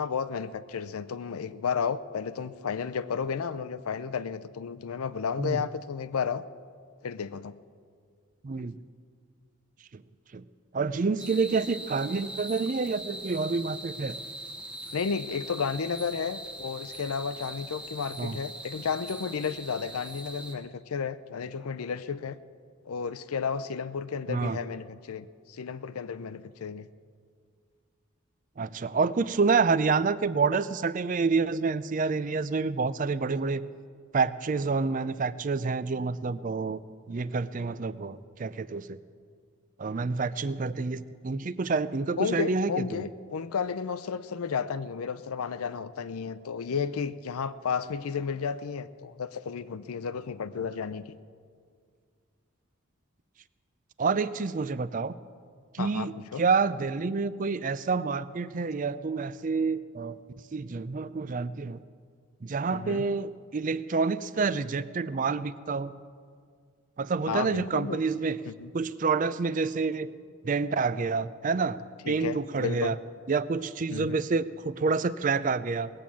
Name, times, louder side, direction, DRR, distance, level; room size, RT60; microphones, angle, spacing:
voice 1, 0.0-6.4 7.0-7.5 14.9-22.4 22.8-26.9 42.2-51.2 55.8-56.4 62.7-63.1 67.3-68.0 68.5-68.7 72.1-73.0 73.9-74.2, left 6 dB, 85° left, 13 dB, 0.5 m, -32 dB
voice 2, 8.4-8.8 9.9-10.0 10.3-10.4 10.7-14.2 18.2-18.4 24.3-24.6 28.6-33.6 34.1-36.8 37.1-39.0 39.8-43.1 54.0-55.1 55.7-60.2 60.5-61.8 62.4-65.9 67.0-68.4 68.7-70.1 70.4-71.8 72.1-73.0 73.3-75.9, right 4 dB, 35° right, 15 dB, 0.4 m, -28 dB
sound 1, 11.2-20.5, right 1 dB, 5° right, 1.0 m, -41 dB
19.5 x 7.6 x 8.4 m, 2.1 s
head